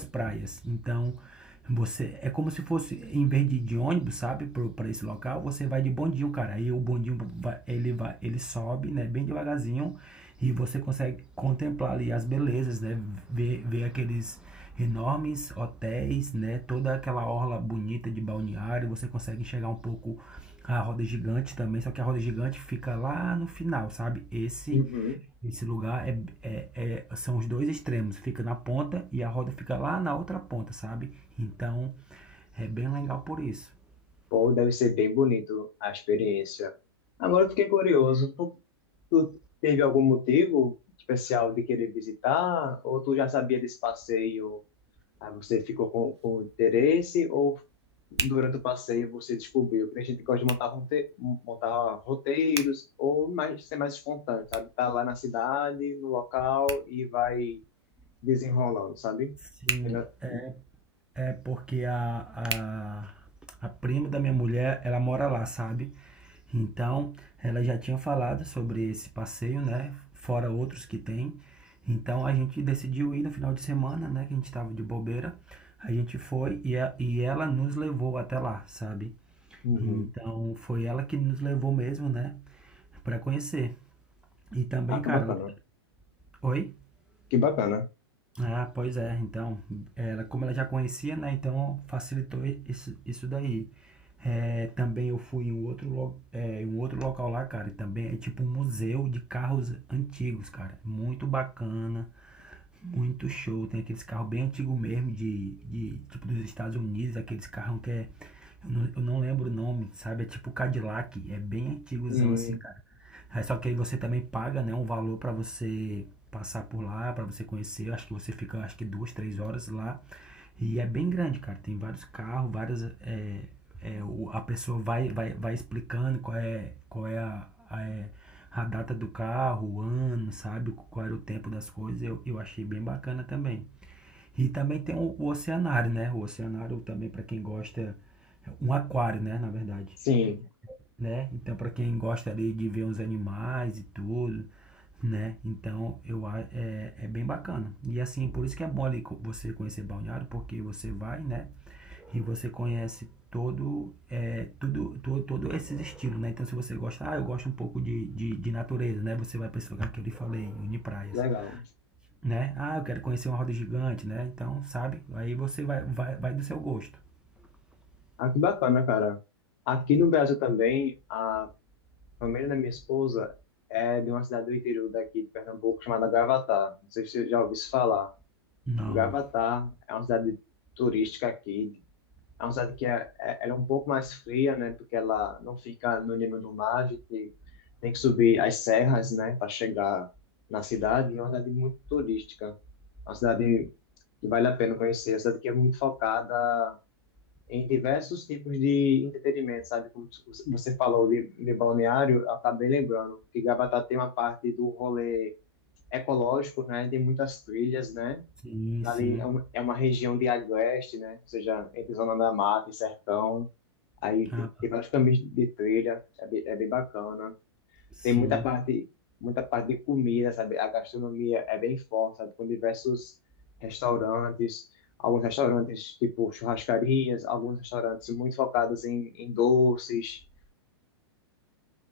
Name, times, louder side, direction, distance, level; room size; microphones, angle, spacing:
voice 1, 0.0-25.2 25.4-33.7 59.6-60.6 61.2-79.1 79.5-83.9 84.5-85.4 86.4-86.8 88.3-112.7 113.0-140.0 140.7-161.6 162.2-167.0 178.7-179.2 208.4-209.3 214.2-214.7 217.9-218.5, right 3 dB, 5° right, 0.4 m, -32 dB
voice 2, 24.7-25.1 34.3-36.7 37.2-38.5 39.1-39.4 39.6-40.7 41.1-44.6 45.2-47.6 48.1-57.6 58.2-59.4 59.8-60.4 79.6-80.1 84.9-85.5 87.3-87.9 112.1-112.6 140.0-140.4 161.1-161.6 168.2-169.2 169.7-171.5 172.2-173.3 173.7-178.1 178.9-180.4 180.8-181.7 182.4-187.3 187.8-190.1 190.5-192.5 193.1-193.7 194.2-196.8 197.5-205.3 205.9-208.3 208.8-213.5 214.0-217.3 218.0-218.8 219.2-223.1 223.6-224.6 225.0-230.2, left 6 dB, 45° left, 0.8 m, -27 dB
Hands, 45.9-63.6, right 4 dB, 85° right, 0.7 m, -42 dB
5.3 x 2.1 x 3.1 m
hypercardioid pair, 105°, 14 cm